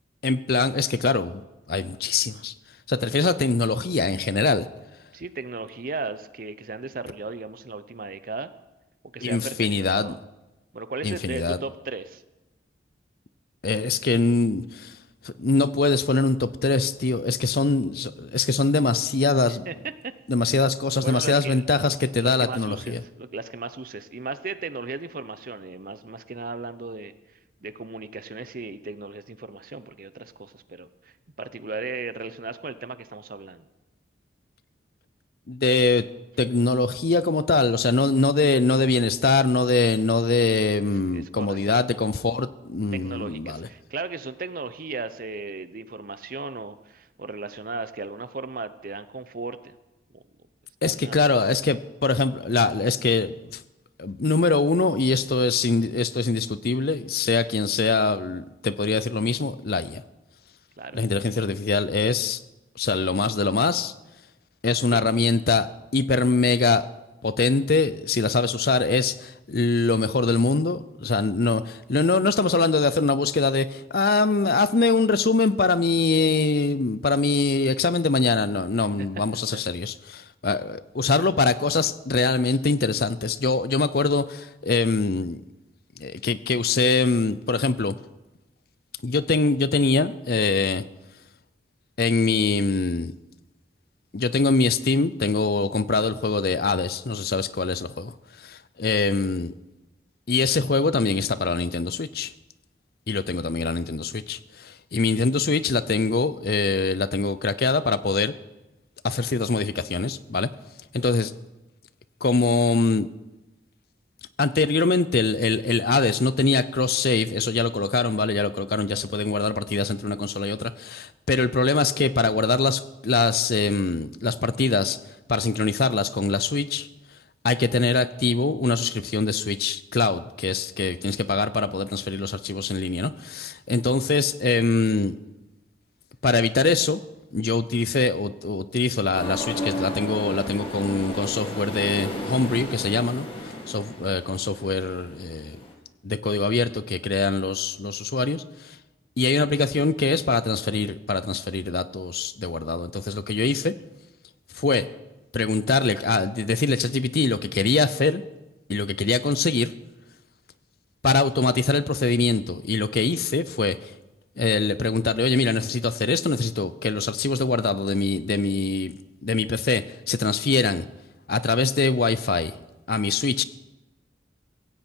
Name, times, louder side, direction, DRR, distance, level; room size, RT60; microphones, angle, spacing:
voice 1, 0.2-2.5 2.9-4.7 9.2-10.2 11.0-11.6 13.6-14.9 15.2-19.6 20.3-23.0 35.5-36.0 36.4-43.7 50.8-53.6 54.0-60.0 60.9-62.4 62.8-63.9 64.6-66.9 67.2-85.4 86.0-87.9 89.0-90.8 92.0-93.1 94.1-98.1 98.4-99.5 100.3-102.3 103.1-108.3 109.0-110.5 110.9-111.3 112.2-113.1 114.4-125.0 125.3-126.9 127.4-135.1 136.2-137.0 137.3-145.6 146.0-148.8 149.2-153.7 154.5-154.9 155.3-158.2 158.7-159.7 161.0-163.9 164.4-170.8 171.3-172.5 172.9-173.4, left 3 dB, 55° left, 16 dB, 0.6 m, -23 dB
voice 2, 5.1-8.5 9.1-10.2 10.7-12.2 19.7-19.8 20.0-20.1 20.4-20.6 21.0-21.6 22.2-27.1 27.6-33.7 41.1-41.6 42.9-49.7 50.1-50.2 50.8-51.2 60.8-61.1 79.5-79.6, right 3 dB, 50° right, 14 dB, 0.7 m, -35 dB
sound 1, 139.1-145.7, left 1 dB, 30° left, 2.2 m, -33 dB
16.0 x 16.0 x 4.5 m, 1.0 s
head